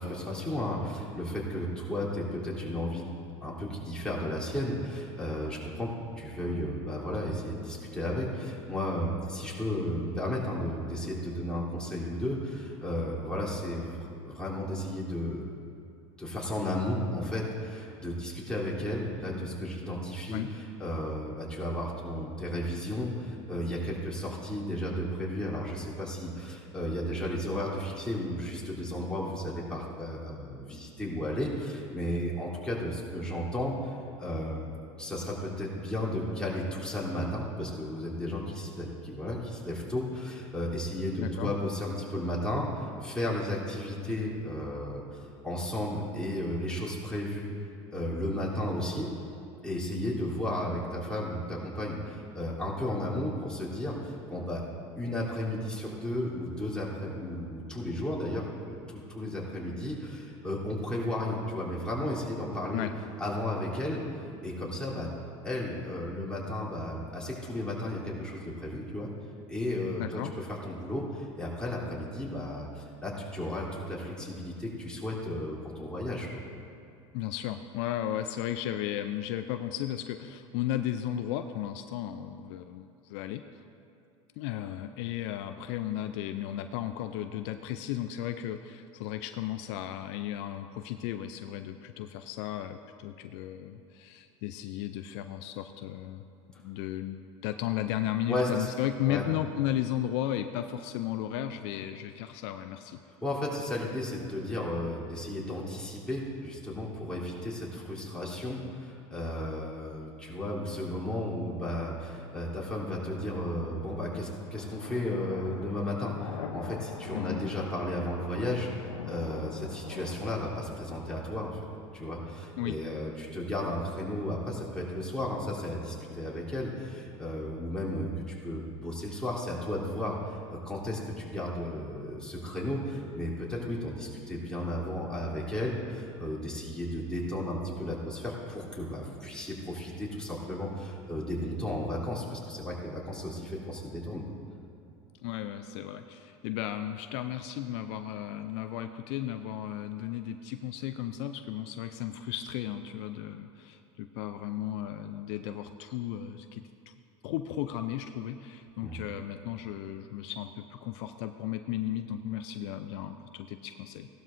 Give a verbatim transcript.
frustration, hein, le fait que toi, tu aies peut-être une envie un peu qui diffère de la sienne, heu, je comprends que tu veuilles, heu, bah, voilà, essayer de discuter avec. Moi, heu, si je peux, heu, me permettre, hein, de d'essayer de te donner un conseil ou deux, heu, voilà, c'est vraiment d'essayer de de faire ça en amont, en fait, de discuter avec elle. Là, de ce que j'identifie, Ouais. heu, bah, tu vas avoir ton tes révisions, heu, il y a quelques sorties déjà de prévues. Alors je sais pas si, heu, il y a déjà les horaires de fixés ou juste des endroits où vous allez par heu, visiter ou aller, mais en tout cas de ce que j'entends, heu, ça serait peut-être bien de caler tout ça le matin parce que vous êtes des gens qui se lèvent qui voilà, qui se lèvent tôt. Heu, essayer de D'accord. toi bosser un petit peu le matin, faire les activités, heu, ensemble et heu, les choses prévues, heu, le matin aussi et essayer de voir avec ta femme ou ta compagne, heu, un peu en amont pour se dire: «Bon, bah, une après-midi sur deux ou deux après ou tous les jours d'ailleurs, heu, tous tous les après-midi, heu, on prévoit rien», tu vois? Mais vraiment essayer d'en parler Ouais. avant avec elle et comme ça, bah, elle, heu, le matin, bah, elle sait que tous les matins, il y a quelque chose de prévu, tu vois? Et heu, toi, tu D'accord. peux faire ton boulot et après l'après-midi, bah, là, tu tu auras toute la flexibilité que tu souhaites, heu, pour ton voyage, quoi. Bien sûr. Ouais, ouais, ouais, c'est vrai que j'y avais, hem, j'y avais pas pensé parce qu'on a des endroits pour l'instant, où on veut on veut aller, heu et heu, après on a des mais on n'a pas encore de de date précise donc c'est vrai que faudrait que je commence à y en profiter. Ouais, c'est vrai de plutôt faire ça, heu, plutôt que de d'essayer de faire en sorte, heu, de d'attendre la dernière minute, Ouais, quoi. c'est Donc c'est vrai que ça. Ouais. maintenant qu'on a les endroits et pas forcément l'horaire, je vais je vais faire ça, ouais, merci. Ouais, en fait, c'est ça l'idée, c'est de te dire, heu, d'essayer d'anticiper justement pour éviter cette frustration, heu, tu vois? Ou ce moment où, bah, heu, ta femme va te dire, heu: «Bon, bah, qu'est-ce qu'est-ce qu'on fait, heu, demain matin?» En fait, si tu en as déjà parlé avant le voyage, heu, cette situation-là va pas se présenter à toi, en fait, tu vois? Et Oui, heu, tu te gardes un créneau, après ça peut être le soir, hein, ça c'est à discuter avec elle, heu, ou même, heu, que tu peux bosser le soir. C'est à toi de voir, heu, quand est-ce que tu gardes, heu, ce créneau mais peut-être oui, d'en discuter bien avant avec elle, heu, d'essayer de détendre un petit peu l'atmosphère pour que, bah, vous puissiez profiter tout simplement, heu, des bons temps en vacances. Parce que c'est vrai que les vacances, c'est aussi fait pour se détendre. ouais, ouais, c'est vrai et ben, je te remercie de m'avoir, heu, de m'avoir écouté, de m'avoir, heu, donné des petits conseils comme ça parce que bon, c'est vrai que ça me frustrait, hein, tu vois, de de pas vraiment, heu, d'é d'avoir tout, heu, ce qui était tout trop programmé, je trouvais. Donc Mmh. heu, maintenant je je me sens un peu plus confortable pour mettre mes limites donc merci bien bien pour tous tes petits conseils.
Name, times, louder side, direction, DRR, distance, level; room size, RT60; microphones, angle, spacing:
voice 1, 0.0-3.1 3.4-15.4 16.2-34.7 35.0-47.5 47.9-49.1 49.6-54.6 55.0-62.9 63.2-65.1 65.4-69.1 69.5-76.3 96.5-96.6 98.3-98.7 99.0-99.2 103.0-121.6 121.9-144.2 158.8-159.0, left 1 dB, 5° left, -6 dB, 3.2 m, -34 dB
voice 2, 41.2-41.6 62.7-62.9 70.0-70.3 77.1-83.4 84.4-96.2 96.6-103.0 117.1-117.4 122.6-122.8 145.2-156.9 157.2-164.1, left 12 dB, 65° left, 8 dB, 0.5 m, -35 dB
sound 1, 111.8-125.7, left 6 dB, 90° left, 0.8 m, -45 dB
17.0 x 12.0 x 2.6 m, 2.6 s
hypercardioid pair, 80°, 15 cm